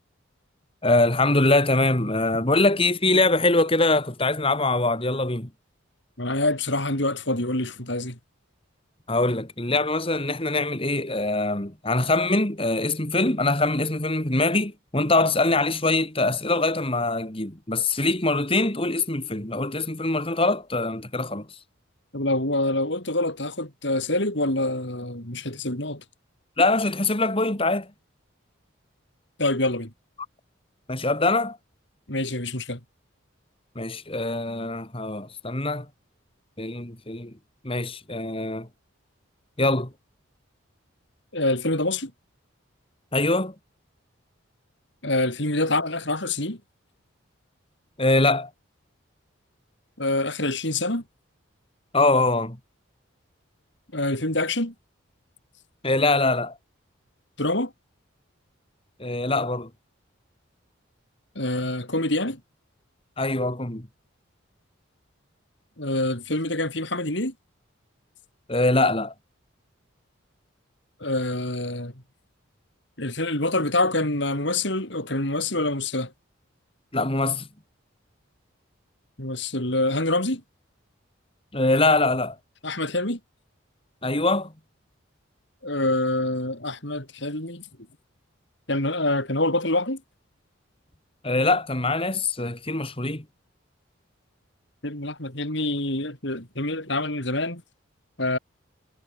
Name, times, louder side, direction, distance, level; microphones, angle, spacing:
voice 1, 0.8-5.5 9.1-21.5 26.6-27.9 30.9-31.6 33.8-35.9 36.6-37.3 37.6-38.7 39.6-39.9 43.1-43.5 48.0-48.5 51.9-52.6 55.8-56.6 59.0-59.7 63.2-63.9 68.5-69.1 76.9-77.5 81.5-82.4 84.0-84.5 91.2-93.2, left 2 dB, 25° left, 2.7 m, -23 dB
voice 2, 6.2-8.2 22.1-26.0 29.4-29.9 32.1-32.8 41.3-42.1 45.0-46.6 50.0-51.0 53.9-54.7 57.4-57.7 61.3-62.4 65.8-67.3 71.0-71.9 73.0-76.1 79.2-80.4 82.6-83.2 85.6-87.6 88.7-90.0 94.8-97.6 98.2-98.4, left 2 dB, 60° left, 6.2 m, -26 dB
head